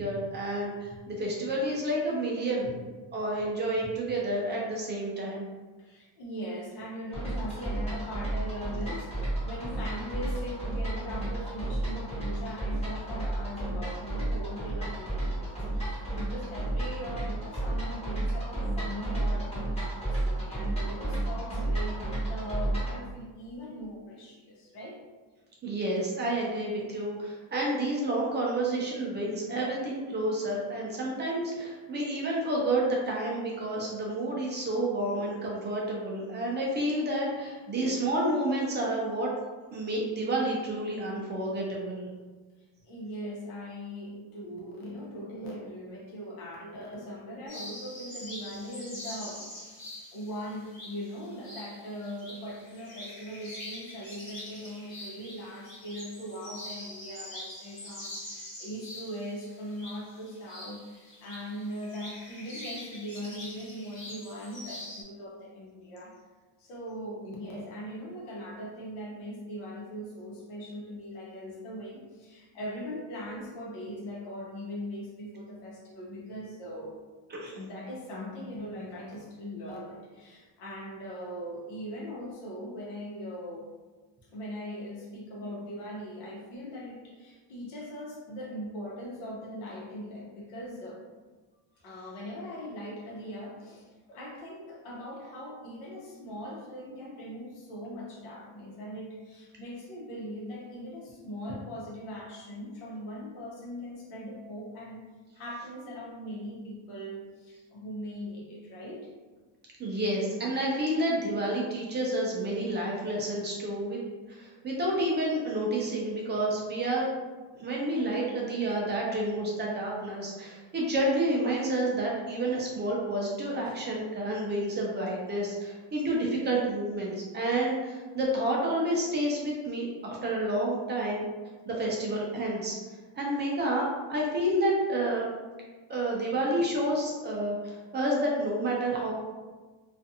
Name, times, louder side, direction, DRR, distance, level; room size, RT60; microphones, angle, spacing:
voice 1, 0.0-2.7 3.1-5.5 25.6-39.3 39.7-42.1 77.3-77.6 109.8-114.0 114.3-117.1 117.6-131.2 131.7-132.8 133.1-135.3 135.9-139.1, right 1 dB, 25° right, -3 dB, 0.4 m, -29 dB
voice 2, 5.8-25.0 42.8-66.1 66.6-77.0 77.5-83.7 84.2-91.0 91.8-105.0 105.3-109.1 123.6-123.7, equal, 90° left, -3 dB, 1.0 m, -40 dB
sound 1, 7.1-23.0, right 2 dB, 15° left, 0.8 m, -32 dB
sound 2, 47.5-65.0, left 1 dB, 45° left, 1.3 m, -44 dB
2.5 x 2.4 x 2.6 m, 1.3 s
cardioid pair, 145°, 49 cm